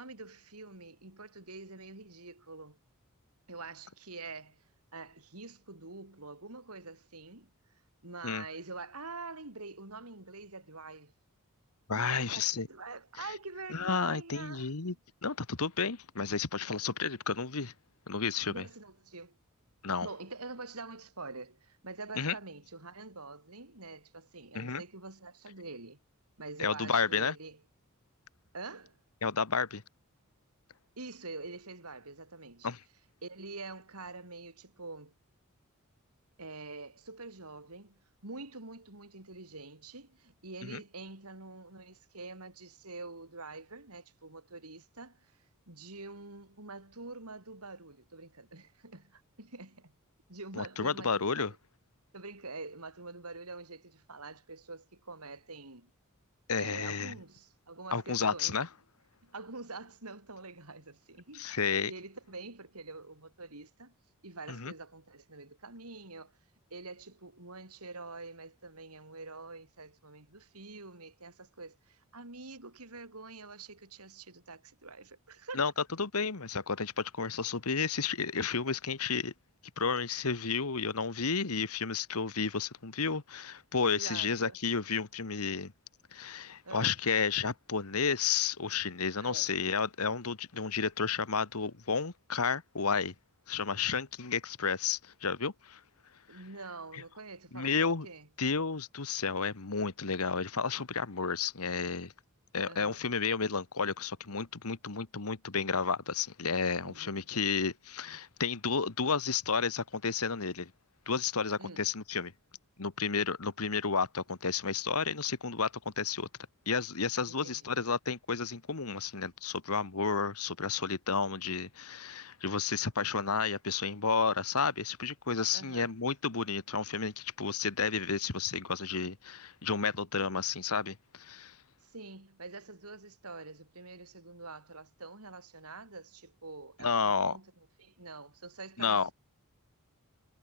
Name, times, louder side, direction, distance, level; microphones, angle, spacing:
voice 1, 0.0-2.8 3.5-4.6 4.9-7.5 8.0-11.1 11.9-15.0 16.8-17.0 18.5-19.4 20.0-26.0 26.4-27.6 28.5-29.0 31.0-32.7 33.2-35.1 36.4-45.3 45.7-50.0 50.3-51.6 52.1-55.9 56.6-58.6 59.2-61.5 61.8-63.9 64.2-66.3 66.7-75.6 83.8-84.6 86.6-87.0 89.2-89.5 96.3-98.3 102.7-103.1 106.8-107.1 111.6-111.8 117.4-117.7 125.5-125.9 131.8-137.5 137.8-139.1, right 3 dB, 85° right, 5.5 m, -46 dB
voice 2, 11.9-12.7 13.7-14.9 15.2-17.7 18.1-18.6 19.8-20.1 22.2-22.3 24.5-24.8 26.6-27.3 29.2-29.8 32.6-32.8 40.6-40.8 50.5-51.5 56.5-57.1 57.9-58.7 61.3-61.9 64.5-64.7 75.5-75.7 76.0-79.3 79.8-85.7 86.1-93.1 93.5-95.8 96.9-97.0 97.5-98.1 98.4-102.1 102.5-110.7 111.1-112.3 112.8-116.3 116.7-131.6 136.8-137.3 138.8-139.1, left 5 dB, 75° left, 1.5 m, -31 dB
head